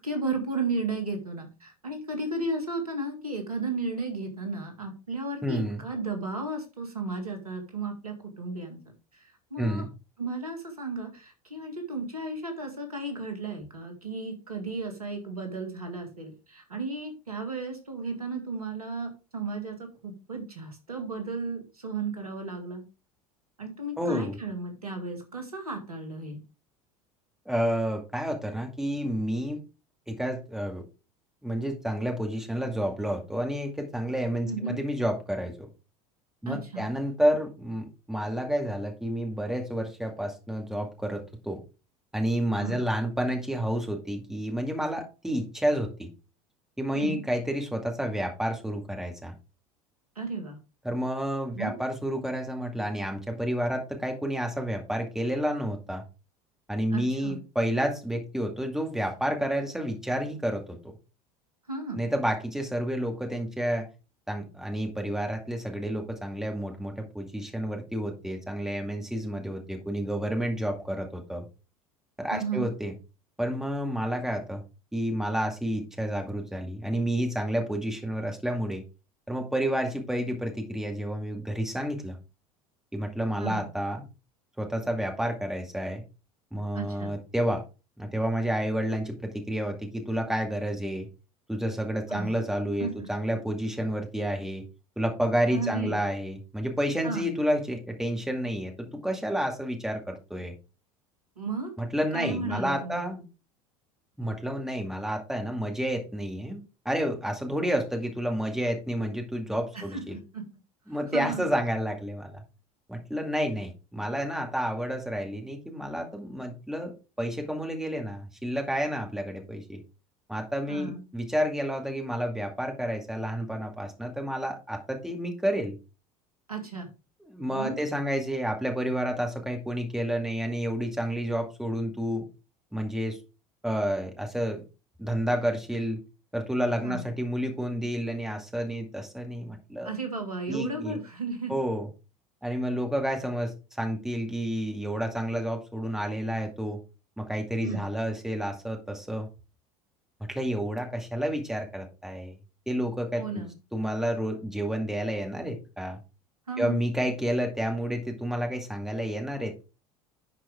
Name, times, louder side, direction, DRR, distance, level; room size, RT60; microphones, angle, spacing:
voice 1, 0.0-8.8 9.2-9.9 10.2-22.8 23.6-26.4 34.5-34.8 36.5-36.9 42.6-42.8 46.9-47.2 50.2-50.6 51.5-51.8 56.9-57.4 61.7-62.1 72.3-72.7 83.4-83.7 86.7-87.1 92.1-92.3 92.8-93.1 95.5-96.0 97.0-97.3 101.4-101.7 102.1-103.0 109.7-110.0 110.3-110.4 111.1-111.5 120.7-121.0 126.5-126.9 127.5-127.8 136.8-137.1 139.8-141.5 147.6-147.8 153.2-153.6 156.5-156.8, right 3 dB, 85° right, 4 dB, 1.8 m, -34 dB
voice 2, 5.4-5.8 9.6-9.9 24.0-24.4 27.5-29.6 30.1-30.8 31.4-35.7 36.4-41.6 42.1-46.1 46.8-49.3 50.8-56.0 56.7-60.9 61.9-63.9 64.3-71.5 72.2-72.9 73.4-74.6 74.9-78.8 79.3-82.2 82.9-84.0 84.6-86.0 86.5-87.6 88.0-91.1 91.5-94.6 95.0-100.5 101.8-103.2 104.2-110.2 110.9-112.4 112.9-119.8 120.3-125.8 127.3-132.3 132.7-133.2 133.6-134.6 135.0-136.0 136.3-139.9 140.5-141.0 141.5-141.9 142.4-146.8 147.2-149.3 150.3-152.4 152.7-153.4 153.7-156.0 156.6-159.7, equal, 5° right, 3 dB, 2.2 m, -30 dB
11.0 x 4.6 x 3.5 m, 0.30 s
figure-of-eight pair, 70°, 19 cm